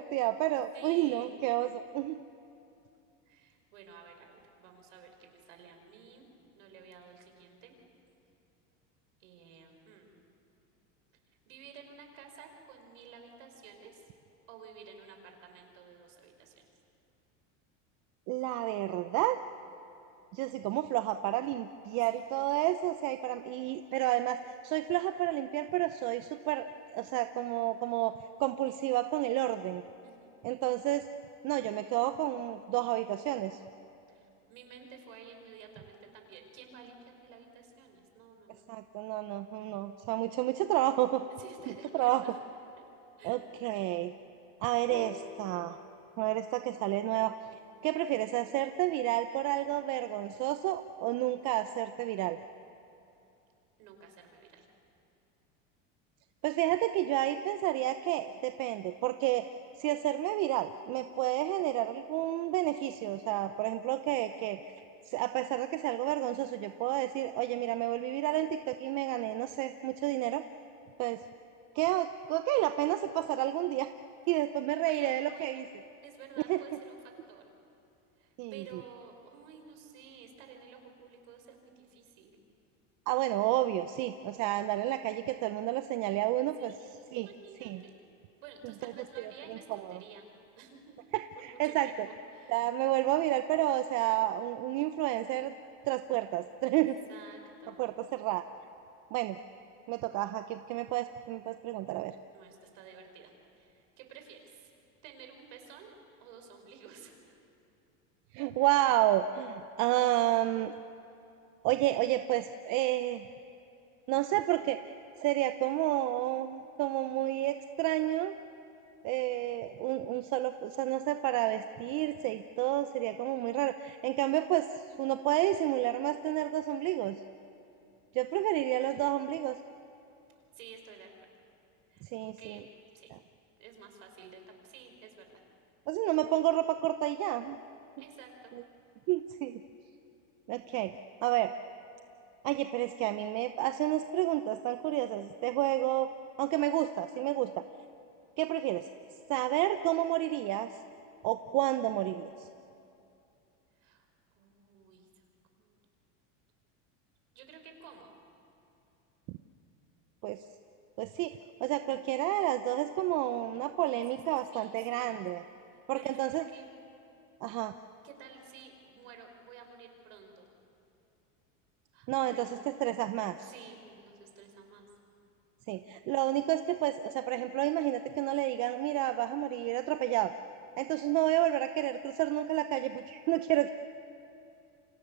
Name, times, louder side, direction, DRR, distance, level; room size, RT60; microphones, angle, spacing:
voice 1, 0.0-2.2 18.3-19.4 20.3-24.4 24.6-28.1 28.4-29.8 30.4-31.1 31.4-33.6 38.7-41.2 41.9-42.3 43.2-44.1 44.6-45.8 46.2-52.4 56.4-59.4 59.8-70.4 71.0-71.2 71.7-73.9 74.3-75.6 76.5-76.6 78.4-78.6 83.1-86.7 87.1-87.3 87.6-87.8 88.8-88.9 89.2-90.0 91.1-92.1 92.5-95.5 95.9-97.0 97.8-98.4 99.1-99.4 99.9-102.1 108.3-110.7 111.6-113.3 114.1-114.9 115.2-118.3 119.0-124.7 125.0-127.2 128.1-129.6 132.0-132.6 135.9-137.6 139.1-139.6 140.5-140.9 141.2-141.5 142.4-146.1 146.4-147.5 148.4-148.9 149.3-150.7 151.2-152.5 160.2-160.5 161.0-165.4 165.9-166.4 167.4-167.8 172.1-172.5 172.8-173.3 175.7-180.3 180.8-183.7, right 15 dB, 50° right, 10 dB, 0.8 m, -30 dB
voice 2, 0.7-1.3 3.2-6.2 6.5-7.8 9.2-10.2 11.4-14.1 14.5-16.6 22.0-22.5 30.0-30.3 34.1-38.7 41.4-42.4 43.2-43.4 53.8-54.7 74.8-75.7 76.0-77.0 77.3-77.4 78.2-82.4 86.6-88.0 88.4-90.3 90.6-91.0 91.3-92.6 96.8-98.0 102.3-104.7 105.0-105.9 106.2-107.4 128.9-129.1 130.5-131.3 131.9-132.7 132.9-133.1 133.6-135.4 138.0-138.5 153.7-154.1 154.3-155.2 155.5-155.8 157.3-158.1 163.8-164.2 164.5-165.2 165.6-166.7 168.0-170.5 171.9-172.6 173.4-174.8, right 6 dB, 70° right, 4 dB, 5.2 m, -52 dB
sound 1, 44.9-48.7 49.7-49.8, left 2 dB, 10° left, 3.4 m, -50 dB
29.0 x 25.5 x 6.9 m, 2.7 s
supercardioid pair, 120°, 38 cm